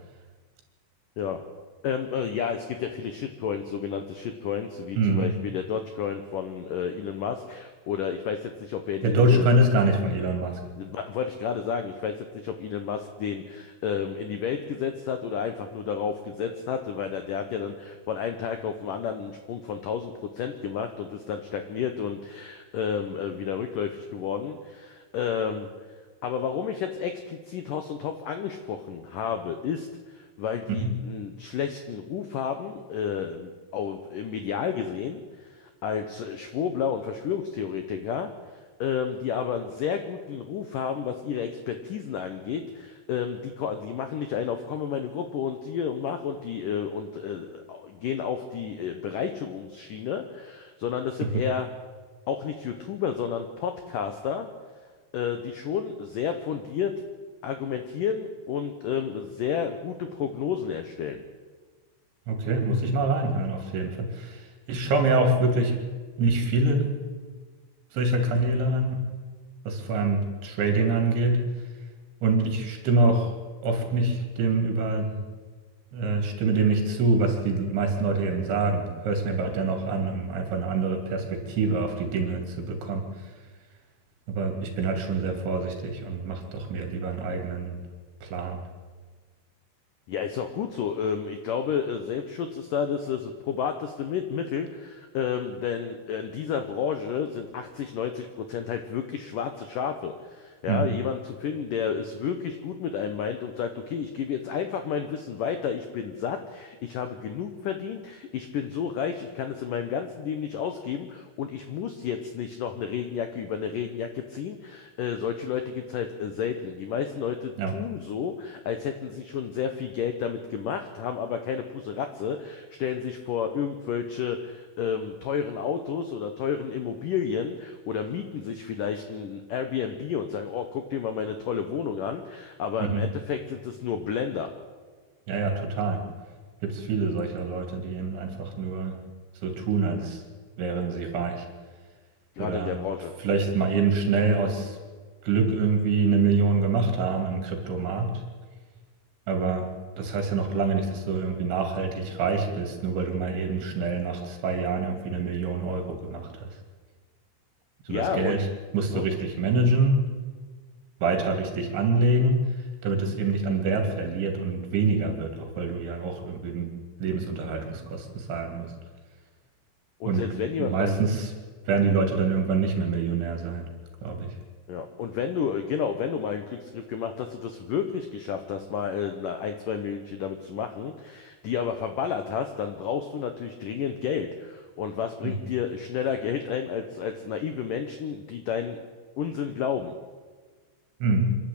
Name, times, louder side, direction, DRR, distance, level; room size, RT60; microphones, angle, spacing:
voice 1, 1.8-9.5 10.8-25.7 26.2-38.3 38.8-51.7 52.3-54.5 55.1-57.0 57.4-61.2 90.1-134.5 142.4-143.1 157.9-158.4 158.9-159.0 170.0-171.0 174.7-188.8 189.2-189.9, left 7 dB, 85° left, 8 dB, 1.8 m, -31 dB
voice 2, 5.0-5.3 9.0-10.6 30.7-30.9 51.2-51.4 62.3-65.8 66.2-66.9 67.9-69.1 69.7-71.4 72.2-73.3 73.6-75.2 75.9-83.1 84.3-87.8 88.2-88.6 100.7-100.9 117.6-117.8 132.8-133.0 135.3-136.0 136.6-139.0 139.4-140.2 140.6-141.5 142.4-142.8 143.2-144.8 145.2-148.2 149.3-149.7 150.0-156.5 157.9-158.5 158.7-160.1 161.0-162.5 162.8-166.7 167.0-168.7 170.1-170.3 170.6-171.3 171.7-173.7 174.0-174.4 185.2-185.3 191.0-191.3, right 3 dB, 70° right, 4 dB, 5.0 m, -25 dB
26.5 x 11.5 x 8.6 m, 1.5 s
omnidirectional pair, 5.5 m